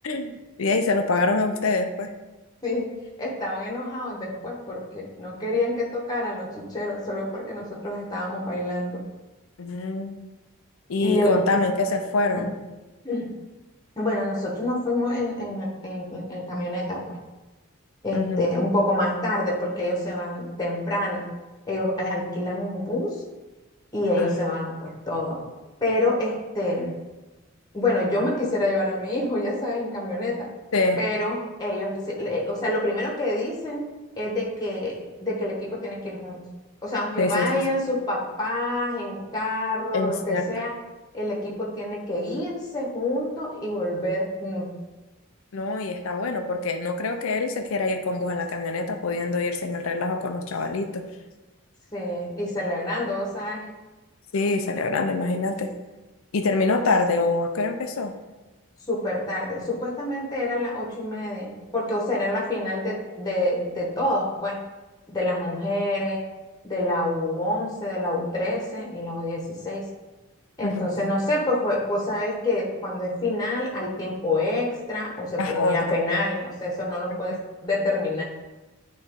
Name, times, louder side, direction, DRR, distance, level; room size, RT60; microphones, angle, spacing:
voice 1, 0.6-2.1 9.6-10.3 10.9-12.5 18.1-18.6 24.2-24.4 30.7-31.1 37.2-37.6 39.9-40.5 45.5-51.0 54.3-55.7 56.3-58.1 65.3-65.5 70.6-71.0 75.4-75.8 77.1-77.4, left 3 dB, 70° left, 6 dB, 0.5 m, -25 dB
voice 2, 3.2-9.0 11.0-11.3 13.0-13.3 14.0-17.1 18.0-21.2 21.7-23.1 23.9-25.4 25.8-26.9 27.7-30.5 31.0-33.8 34.2-36.4 36.8-40.7 41.1-44.7 51.9-53.6 58.9-64.6 65.1-66.2 66.6-69.8 70.6-77.3 77.6-78.2, left 1 dB, 15° left, -3 dB, 1.2 m, -27 dB
9.0 x 3.1 x 3.7 m, 1.1 s
head